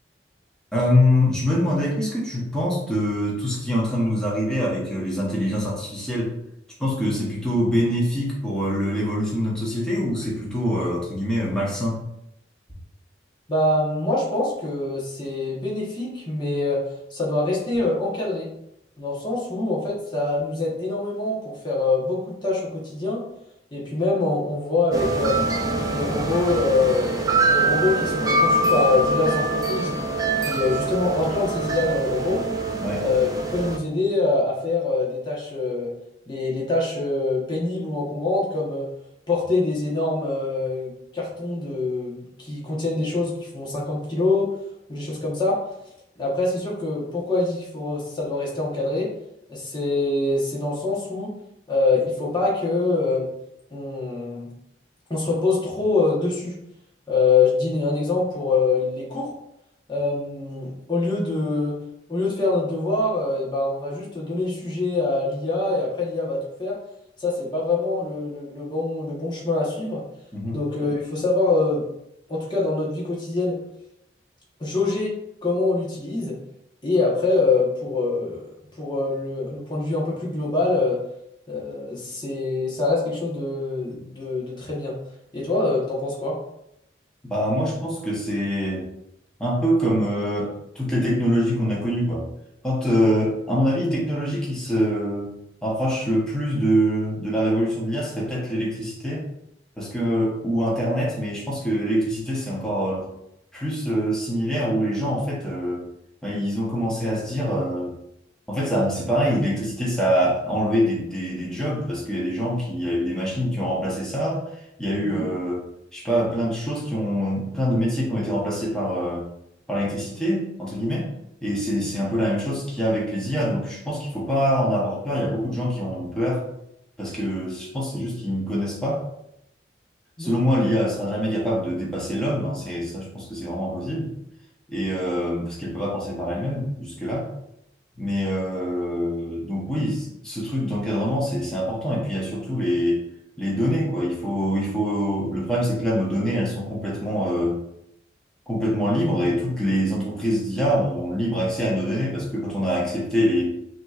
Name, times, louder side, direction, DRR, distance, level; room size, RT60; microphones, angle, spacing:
voice 1, 0.7-6.3 6.8-12.0 32.8-33.1 70.3-70.6 87.3-88.9 89.4-92.2 92.6-99.2 99.8-103.1 103.5-105.8 106.2-107.9 108.5-114.4 114.8-115.6 115.9-119.3 119.7-121.1 121.4-126.4 127.0-129.0 130.2-134.1 134.7-137.2 138.0-143.0 143.4-147.6 148.5-153.4, equal, 5° left, -6 dB, 1.0 m, -24 dB
voice 2, 13.5-16.8 17.1-18.5 19.0-23.2 23.7-25.4 25.8-29.9 30.4-32.4 33.0-35.9 36.3-38.9 39.3-44.5 44.9-45.6 46.2-49.1 49.5-51.3 51.7-53.3 53.7-54.5 55.1-56.5 57.1-59.3 59.9-61.7 62.1-66.8 67.2-70.0 70.5-71.8 72.3-73.6 74.6-75.1 75.4-76.3 76.8-78.4 78.8-81.0 81.5-84.9 85.3-86.3 115.0-115.3 130.2-130.3, left 3 dB, 25° left, -5 dB, 1.2 m, -24 dB
sound 1, 24.9-33.8, right 2 dB, 20° right, 0.5 m, -24 dB
5.9 x 3.0 x 2.5 m, 0.80 s
head